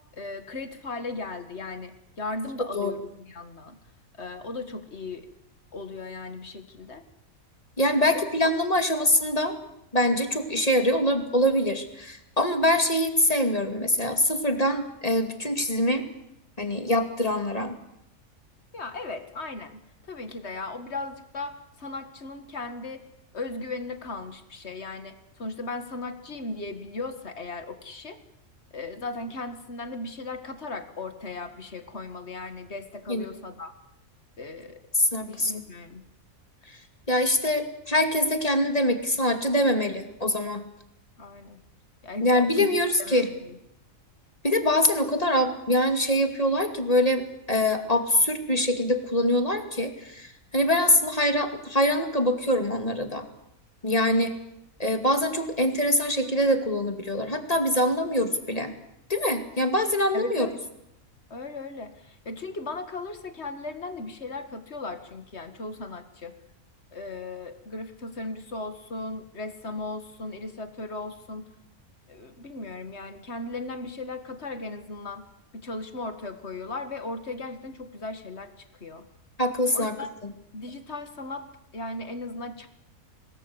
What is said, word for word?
e, kreatif hale geldi. Yani yardım da Doğru. alıyorum bir yandan. E, o da çok iyi oluyor yani bir şekilde. Yani belki planlama aşamasında bence çok işe yarıyor ola- olabilir. Ama ben şeyi hiç sevmiyorum mesela. Sıfırdan e, bütün çizimi hani yaptıranlara. Ya evet, aynen. Tabii ki de ya. O birazcık da sanatçının kendi özgüvenine kalmış bir şey. Yani sonuçta ben sanatçıyım diye biliyorsa eğer o kişi e, zaten kendisinden de bir şeyler katarak ortaya bir şey koymalı. Yani destek alıyorsa da e, Haklısın, diye haklısın. düşünüyorum. Ya işte herkes de kendini demek ki sanatçı dememeli o zaman. Aynen. Yani Yani çok da bilemiyoruz ki. dememeli. Bir de bazen o kadar ab- yani şey yapıyorlar ki böyle e, absürt bir şekilde kullanıyorlar ki hani ben aslında hayran, hayranlıkla bakıyorum onlara da. Yani e, bazen çok enteresan şekilde de kullanabiliyorlar. Hatta biz anlamıyoruz bile. Değil mi? Yani bazen Evet, evet. anlamıyoruz. Öyle öyle. Ya çünkü bana kalırsa kendilerinden de bir şeyler katıyorlar çünkü yani çoğu sanatçı. Ee, grafik tasarımcısı olsun, ressam olsun, illüstratör olsun. Ee, bilmiyorum yani kendilerinden bir şeyler katarak en azından bir çalışma ortaya koyuyorlar ve ortaya gerçekten çok güzel şeyler çıkıyor. O Haklısın, yüzden haklısın. dijital sanat yani en azından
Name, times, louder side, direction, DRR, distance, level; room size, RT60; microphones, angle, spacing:
voice 1, 0.2-3.8 4.2-5.3 5.7-7.0 7.9-8.3 18.7-19.8 20.1-23.0 23.3-28.2 28.7-33.7 34.4-34.8 35.2-36.0 41.2-41.6 42.0-42.3 42.6-43.6 54.0-54.3 60.1-60.6 61.3-66.3 66.9-71.5 72.1-75.2 75.5-78.5 78.8-79.1 79.7-80.1 80.5-81.5 81.7-82.7, left 3 dB, 50° left, 8 dB, 2.2 m, -37 dB
voice 2, 7.8-9.5 9.9-16.0 16.6-17.7 33.1-33.3 34.9-35.5 37.1-40.6 42.2-43.3 44.4-53.3 53.8-54.3 54.8-58.7 59.1-60.5 79.4-80.0 80.2-80.3, left 1 dB, 25° left, 6 dB, 2.5 m, -24 dB
26.0 x 19.5 x 8.1 m, 0.83 s
omnidirectional pair, 1.5 m